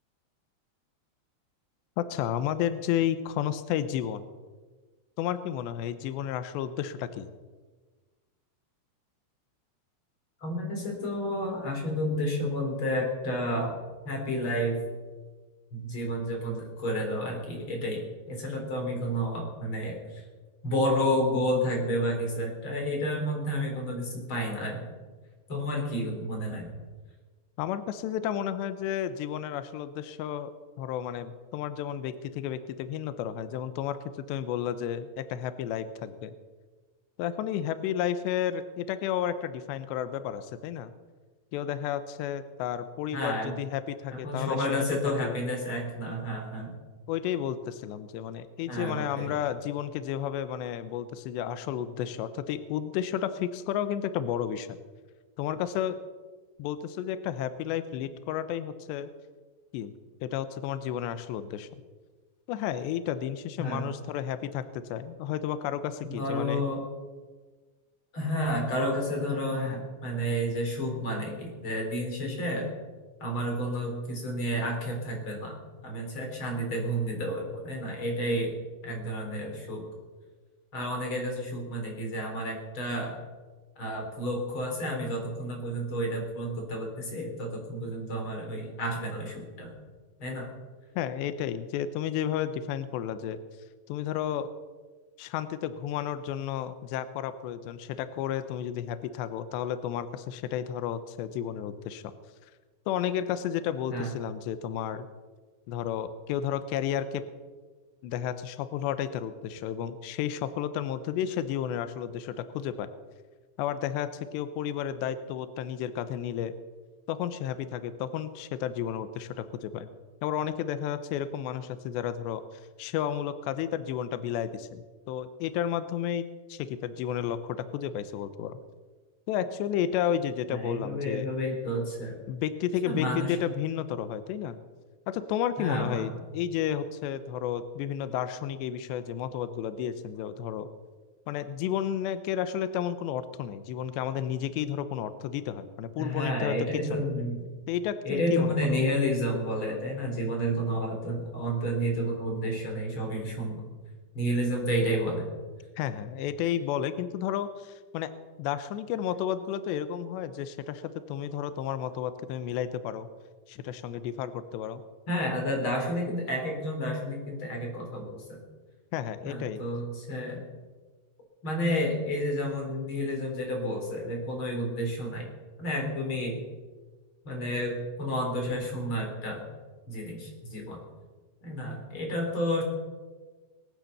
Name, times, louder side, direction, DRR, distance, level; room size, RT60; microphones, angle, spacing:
voice 1, 2.0-4.3 5.2-7.3 27.6-30.5 30.8-34.0 34.3-36.3 37.2-40.9 41.5-45.4 47.1-54.8 55.4-56.0 56.6-59.1 59.7-59.9 60.2-61.7 62.5-66.7 91.0-93.4 93.9-94.5 95.2-102.0 102.9-105.1 105.7-107.2 108.0-112.9 113.6-116.5 117.1-119.9 120.2-122.4 122.8-128.6 129.3-131.3 132.3-134.6 135.1-140.7 141.3-146.6 146.9-147.1 147.7-148.8 155.8-158.1 158.4-163.1 163.5-164.8 168.9-169.7, left 10 dB, 80° left, 12 dB, 2.6 m, -32 dB
voice 2, 10.4-13.8 14.1-14.8 15.7-20.2 20.6-24.9 25.5-26.7 43.1-43.6 44.1-46.7 48.7-49.4 63.6-63.9 66.0-66.8 68.1-72.7 73.2-75.6 75.8-78.6 78.8-79.8 80.7-83.2 83.8-89.7 90.2-90.5 103.9-104.1 130.5-132.2 132.9-133.4 135.6-136.2 146.0-147.4 148.0-153.6 154.1-155.3 165.1-168.4 169.2-170.4 171.4-175.3 175.6-176.4 177.2-179.4 179.9-180.8 181.4-182.6, equal, 25° left, 1 dB, 3.7 m, -30 dB
22.5 x 9.2 x 6.7 m, 1.4 s
omnidirectional pair, 6.0 m